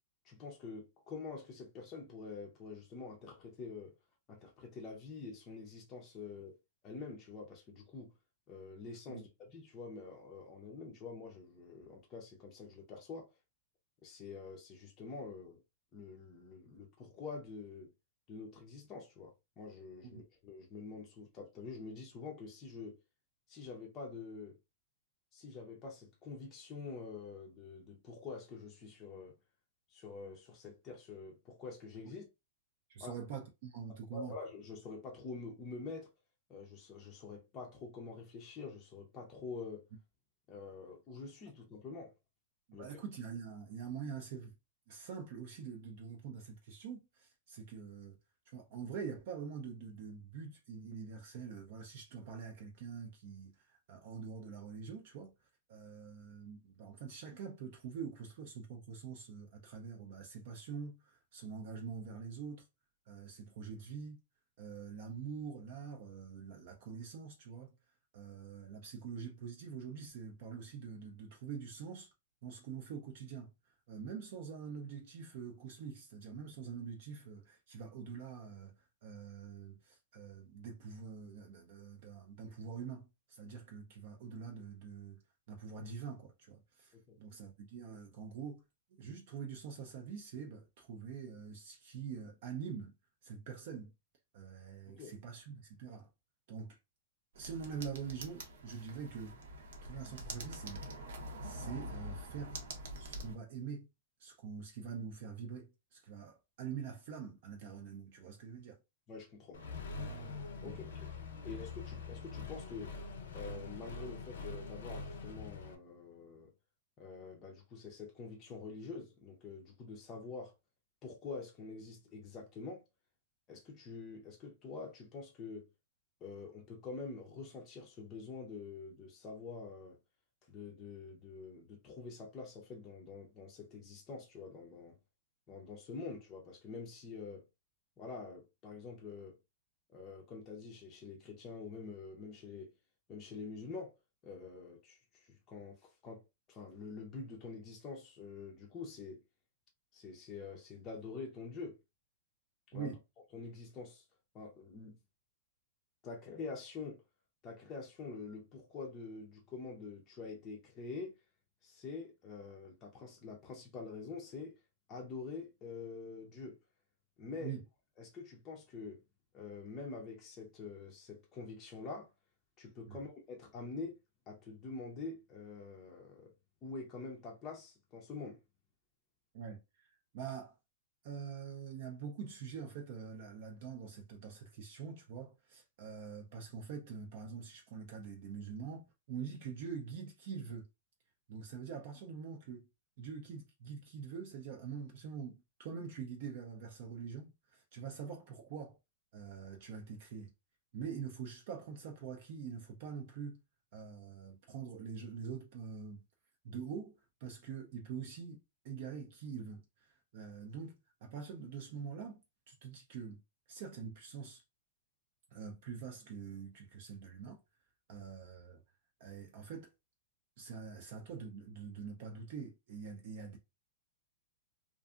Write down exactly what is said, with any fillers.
Tu penses que comment est-ce que cette personne pourrait pourrait justement interpréter, heu, interpréter la vie et son existence, heu, elle-même, tu vois? Parce que du coup, heu, l'essence de Oui. la vie, tu vois? Mais, heu, en elle-même, tu vois? Moi, je je en tout cas, c'est comme ça que je le perçois. C'est, heu, c'est justement, heu, le le le pourquoi de de notre existence, tu vois? Moi, je je me Mmh. je me je me demande sou tu as tu as vu, je me dis souvent que si je si j'avais pas de si j'avais pas cette conviction, heu, de de pourquoi est-ce que je suis sur, heu, sur, heu, sur cette terre, sur pourquoi est-ce que Oui. j'existe, Je ah ça saurais pas comment te bah, convaincre. voilà, je je saurais pas trop où me où me mettre, heu, je sau je saurais pas trop comment réfléchir, je saurais pas trop, heu Mmh. heu, où je suis tout simplement. Donc Bah, écoute, il y a il y a il y a un moyen assez v simple aussi de de de répondre à cette question. C'est que, tu vois, en vrai, il y a pas vraiment de de de but uni universel, heu, voilà, si je dois parler à quelqu'un qui, heu, en dehors de la religion, tu vois? Heu, bah, en fait, chacun peut trouver ou construire son propre sens, heu, à travers, bah, ses passions, son engagement envers les autres, heu, ses projets de vie, heu, l'amour, l'art, heu, la la connaissance, tu vois? Heu, la psychologie positive aujourd'hui, c'est parle aussi de de de trouver du sens dans ce que l'on fait au quotidien, heu, même sans un objectif, heu, cosmique, c'est-à-dire même sans un objectif, heu, qui va au-delà, heu heu heu, des pouv heu, d'un d'un d'un d'un pouvoir humain. C'est-à-dire que qui va au-delà de de d'un pouvoir divin, quoi, tu vois? OK. Donc ça veut dire, heu, qu'en gros, juste trouver du sens à sa vie, c'est, bah, trouver, heu, ce qui, heu, anime cette personne, heu, OK. ses passions et cetera. Donc si on enlève la religion, je dirais que trouver un sens à sa vie, c'est c'est, heu, faire ce qu'on va aimer, ce qu'on ce qui va nous faire vibrer, ce qui va allumer la flamme à l'intérieur de nous, tu vois ce que je veux dire? Ouais, je comprends. OK, OK. Et est-ce que tu est-ce que tu penses que, heu, malgré le fait de d'avoir justement, heu heu, bah, du coup, c'est cette conviction religieuse, donc heu, du coup, de savoir pourquoi est-ce qu'on existe exactement, est-ce que tu est-ce que toi, tu penses que, heu, on peut quand même ressentir ce besoin de de savoir, heu, de de de de trouver sa place, en fait, dans dans dans cette existence, tu vois? Dans dans dans dans ce monde, tu vois? Parce que même si, heu, voilà, heu, par exemple, heu heu, comme tu as dit, chez chez les chrétiens ou même, heu, même chez les même chez les musulmans, heu, tu tu quand quand enfin, le le but de ton existence, heu, du coup, c'est c'est c'est, heu, c'est d'adorer ton Dieu. Voilà, Oui. ton ton existence, enfin, l ta création ta création, le le pourquoi de du comment de tu as été créé, c'est, heu, ta princi la principale raison, c'est adorer, heu, Dieu. Mais Oui. est-ce que tu penses que, heu, même avec cette, heu, cette conviction-là, tu peux quand Mmh. même être amené à te demander, heu, où est quand même ta place dans ce monde? Ouais. Bah, heu, il y a beaucoup de sujets en fait, heu, là là-dedans, dans cette dans cette question, tu vois? Heu, parce qu'en fait, heu, par exemple, si je prends le cas des des musulmans, on dit que Dieu guide qui il veut. Donc ça veut dire à partir du moment que Dieu guide guide qui il veut, c'est-à-dire à un partir du moment où toi-même tu es guidé vers vers sa religion, tu vas savoir pourquoi, heu, tu as été créé. Mais il ne faut juste pas prendre ça pour acquis, il ne faut pas non plus, heu, prendre les je les autres pe de haut parce qu'il peut aussi égarer qui il veut. Heu, donc à partir de de ce moment-là, tu te dis que certes, il y a une puissance heu, plus vaste que que que celle de l'humain, heu et en fait, c'est à c'est à toi de de de de ne pas douter et il y a et il y a des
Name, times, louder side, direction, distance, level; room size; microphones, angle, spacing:
voice 1, 0.2-3.9 4.3-6.5 6.8-8.1 8.5-9.3 9.5-13.3 14.0-15.6 15.9-17.9 18.3-23.0 23.5-24.6 25.3-29.4 29.9-32.3 33.0-33.1 34.1-36.1 36.5-39.8 40.5-42.1 42.7-42.9 86.9-87.2 94.9-95.1 109.1-109.6 110.6-111.1 111.4-112.9 113.3-116.5 117.0-120.5 121.0-122.8 123.5-125.7 126.2-130.0 130.5-135.0 135.5-137.4 138.0-139.4 139.9-142.7 143.1-143.9 144.2-146.2 146.5-149.2 149.9-151.8 152.7-152.9 153.3-154.0 154.3-155.0 156.0-157.0 157.4-161.2 161.6-164.5 164.9-166.6 167.2-167.6 168.0-169.0 169.3-172.1 172.6-174.0 174.3-176.3 176.6-178.4, left 4 dB, 20° left, 0.5 m, -46 dB
voice 2, 32.9-34.3 42.7-44.5 44.9-48.2 48.5-55.3 55.7-62.7 63.1-64.2 64.6-67.7 68.1-72.1 72.4-73.5 73.9-85.2 85.5-88.6 89.0-92.9 93.2-93.9 94.3-96.1 96.5-96.8 97.4-99.4 99.8-100.9 101.4-102.6 103.0-103.9 104.2-108.8 110.6-110.8 152.7-153.0 167.4-167.6 172.9-173.0 179.3-180.6 181.0-190.7 191.3-192.7 193.0-198.8 199.1-200.3 200.7-203.4 203.7-206.0 206.4-206.9 207.2-210.8 211.0-212.2 212.5-213.2 213.5-214.4 215.3-217.4 217.9-218.6 219.0-219.7 220.4-223.4, right 6 dB, 45° right, 0.5 m, -45 dB
sound 1, 97.4-103.3, right 1 dB, 70° right, 0.8 m, -45 dB
Accelerating revving vroom, 109.5-115.7, left 4 dB, 80° left, 0.6 m, -44 dB
2.6 x 2.5 x 2.3 m
supercardioid pair, 170°, 0 cm